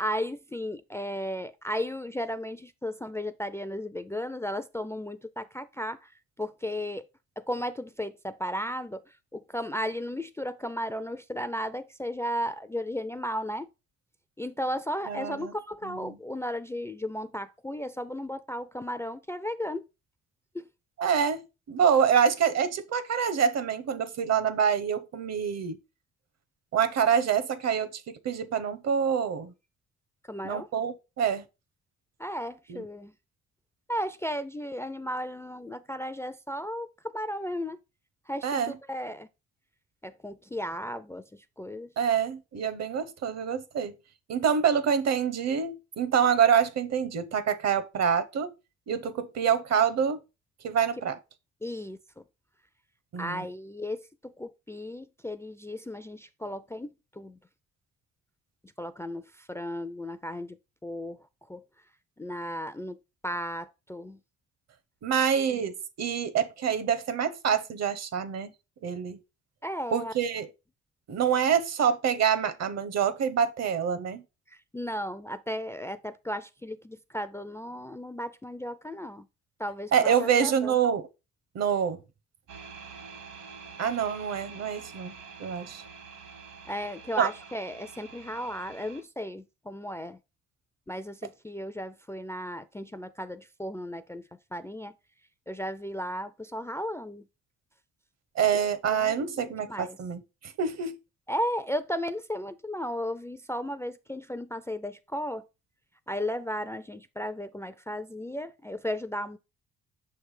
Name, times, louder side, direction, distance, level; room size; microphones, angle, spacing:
voice 1, 0.0-6.1 6.4-7.0 7.4-9.0 9.3-13.7 14.4-19.8 20.5-20.6 30.3-30.7 32.2-33.1 33.9-37.8 38.3-39.3 40.0-41.2 41.6-41.9 51.6-52.0 53.2-57.4 58.8-60.6 60.8-61.2 61.5-61.6 62.2-63.0 63.2-64.2 65.5-65.6 69.6-70.1 74.7-79.3 79.6-80.7 86.7-90.2 90.9-94.2 94.5-94.9 95.5-97.2 98.5-98.6 99.0-100.0 101.3-105.4 106.1-109.4, equal, 10° left, 0.3 m, -35 dB
voice 2, 15.1-15.5 15.8-16.2 21.0-25.8 26.7-29.5 30.4-31.4 32.7-32.8 38.4-38.8 42.0-43.9 44.3-48.5 48.9-50.2 50.6-51.2 53.1-53.5 65.0-68.5 68.8-69.2 69.9-70.5 71.1-74.2 79.9-81.1 81.5-82.0 83.8-85.8 87.2-87.3 98.4-101.0, right 7 dB, 60° right, 0.9 m, -26 dB
sound 1, 82.5-89.0, right 5 dB, 75° right, 1.6 m, -47 dB
6.1 x 3.4 x 4.8 m
cardioid pair, 90°, 30 cm